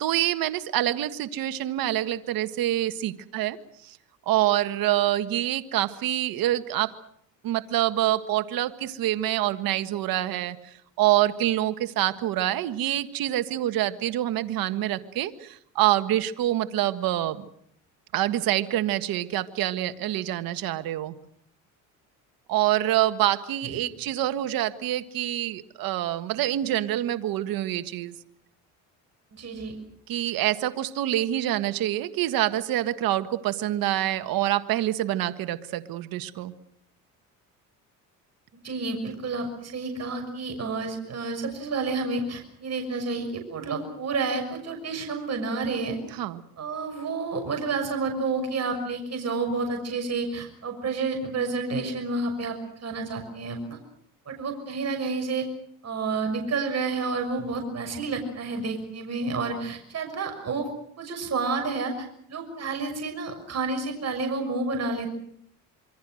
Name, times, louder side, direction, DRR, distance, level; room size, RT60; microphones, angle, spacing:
voice 1, 0.0-3.6 3.8-4.0 4.3-6.9 7.4-17.5 18.1-21.2 22.5-28.2 30.1-36.5 46.1-46.4, right 14 dB, 70° right, 10 dB, 1.7 m, -26 dB
voice 2, 29.3-29.7 38.6-46.0 46.6-53.8 54.3-55.5 55.8-60.7 61.0-65.2, right 3 dB, 45° right, 5 dB, 6.3 m, -30 dB
27.0 x 24.0 x 6.4 m, 0.67 s
supercardioid pair, 90°, 36 cm